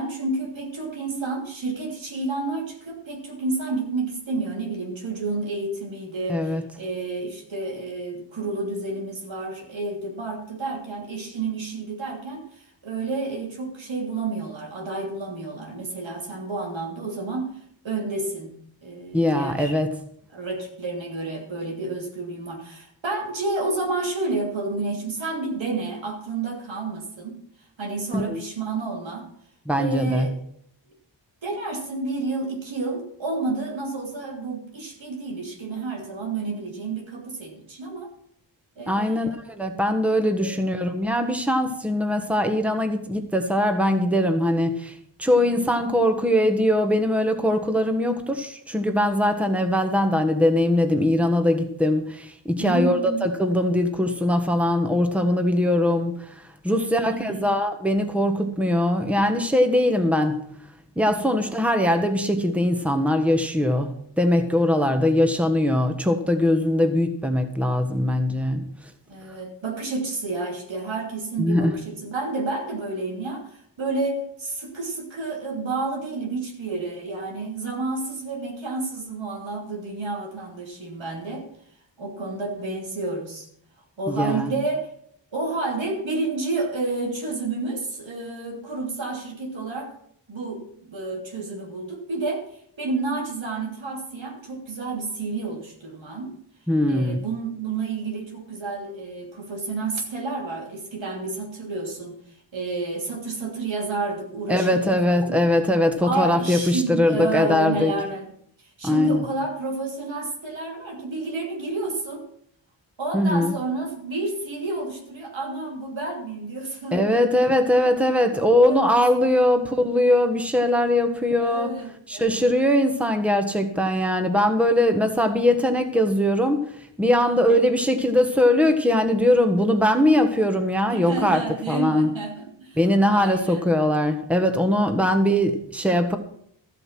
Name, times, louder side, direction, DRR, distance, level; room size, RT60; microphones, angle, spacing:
voice 1, 0.0-18.6 18.8-19.8 20.3-27.4 27.8-29.3 29.7-30.3 31.4-38.1 38.8-39.3 40.4-40.5 45.3-45.7 52.6-53.3 56.7-57.4 61.1-61.5 64.8-64.9 69.1-81.5 82.0-83.5 84.0-84.9 85.3-89.9 90.3-92.5 92.8-96.3 96.8-105.4 106.0-108.3 108.6-112.2 113.0-117.2 117.8-117.9 118.3-118.4 118.6-118.8 121.4-122.5 127.2-127.6 130.9-132.8 133.1-133.6, right 3 dB, 80° right, 0 dB, 3.1 m, -30 dB
voice 2, 6.3-6.6 19.1-19.9 28.1-28.4 29.7-30.3 38.9-60.4 61.0-68.6 71.4-71.7 84.1-84.5 96.7-97.2 104.5-107.9 108.8-109.2 113.1-113.5 116.9-121.7 122.1-126.6 127.0-131.4 131.7-132.1 132.8-136.2, left 1 dB, 5° right, 6 dB, 1.4 m, -21 dB
13.5 x 7.9 x 6.1 m, 0.68 s
wide cardioid pair, 70°, 45 cm